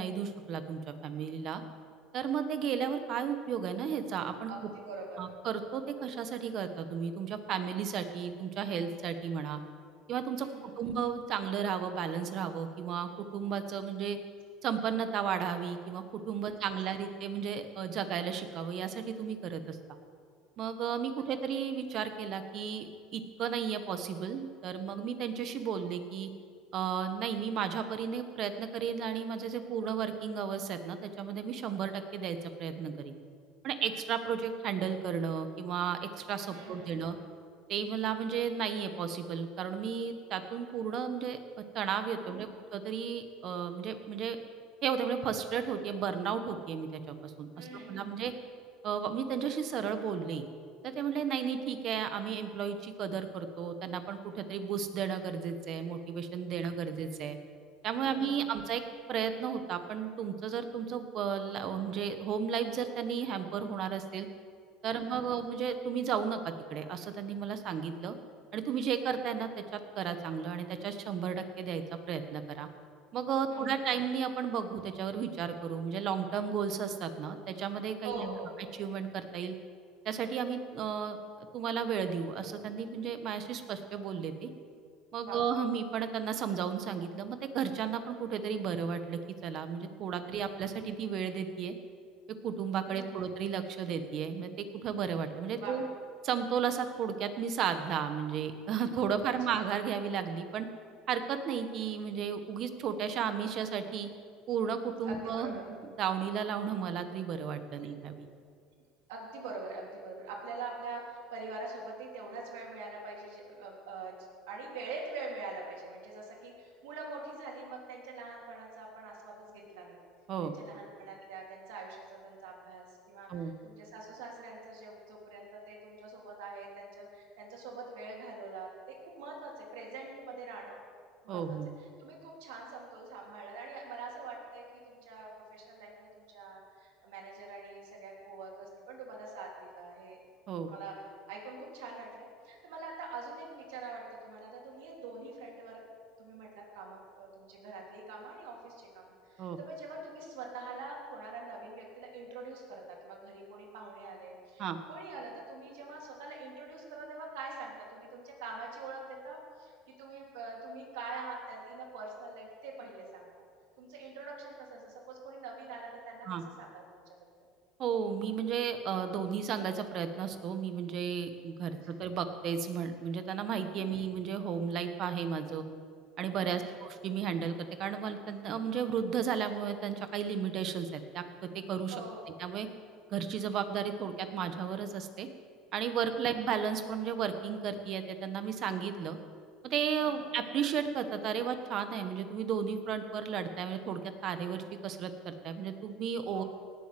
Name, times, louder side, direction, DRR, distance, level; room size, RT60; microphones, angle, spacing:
voice 1, 0.0-1.6 2.1-4.5 5.2-9.6 10.1-14.2 14.6-19.8 20.6-26.3 26.7-33.1 33.6-37.2 37.7-41.4 41.7-44.4 44.8-48.3 48.8-50.4 50.8-57.4 57.8-58.8 59.1-64.3 64.8-68.2 68.5-72.7 73.1-78.3 78.8-79.5 80.0-84.5 85.1-91.7 92.4-95.8 96.2-100.7 101.1-104.1 104.5-105.6 106.0-108.3 120.3-120.5 123.3-123.5 131.3-131.7 140.5-140.7 149.4-149.6 154.6-154.8 166.3-166.4 167.8-175.6 176.2-181.9 182.4-182.7 183.1-185.3 185.7-189.2 189.6-196.4, right 7 dB, 50° right, 9 dB, 1.3 m, -34 dB
voice 2, 4.5-5.2 10.4-10.7 16.5-16.6 36.5-37.3 42.2-42.6 47.5-48.3 56.5-57.0 58.0-58.6 64.9-65.3 73.5-74.0 78.0-78.5 85.2-85.4 92.9-93.2 95.5-95.8 105.0-105.7 107.7-107.9 109.1-120.0 120.4-130.8 131.2-131.4 131.8-140.2 140.6-140.9 141.3-145.8 146.2-163.3 163.8-167.0 173.7-174.1 176.4-176.8 181.9-182.2 186.2-186.4 190.0-190.2 196.3-196.4, right 3 dB, 90° right, -1 dB, 3.4 m, -44 dB
18.0 x 7.6 x 7.8 m, 2.2 s
supercardioid pair, 115°, 0 cm